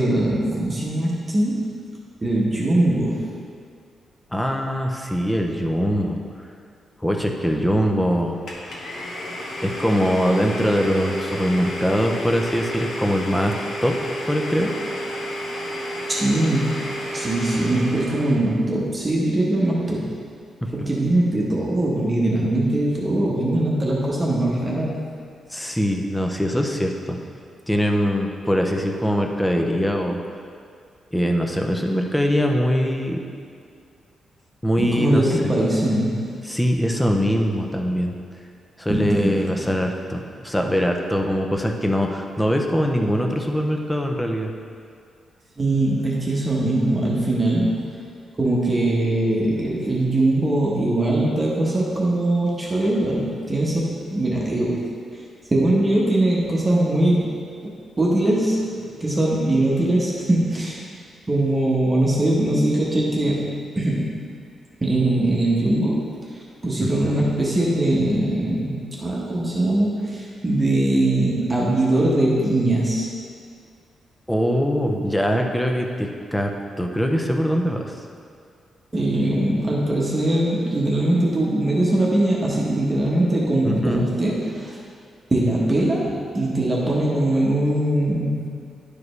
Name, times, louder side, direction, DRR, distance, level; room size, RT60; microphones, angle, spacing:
voice 1, 0.0-1.7 2.2-3.3 16.1-20.1 20.7-24.9 34.8-36.3 38.9-39.6 45.6-47.9 48.4-54.9 55.1-55.2 55.5-57.3 57.6-57.7 58.0-60.8 61.3-64.2 64.8-73.1 78.9-84.8 85.3-88.5, right 1 dB, 20° right, -5 dB, 1.0 m, -21 dB
voice 2, 4.3-6.2 7.0-8.4 9.6-13.5 13.8-13.9 14.3-14.7 20.6-20.7 25.5-27.2 27.7-30.2 31.1-33.2 34.6-35.2 36.4-38.1 38.8-44.5 66.8-67.1 74.3-76.5 76.8-77.9 83.6-84.1, equal, 5° left, 2 dB, 0.5 m, -22 dB
Domestic sounds home sounds, 8.5-18.4, equal, 65° left, 1.3 m, -31 dB
10.5 x 5.0 x 3.2 m, 2.3 s
wide cardioid pair, 175°, 0 cm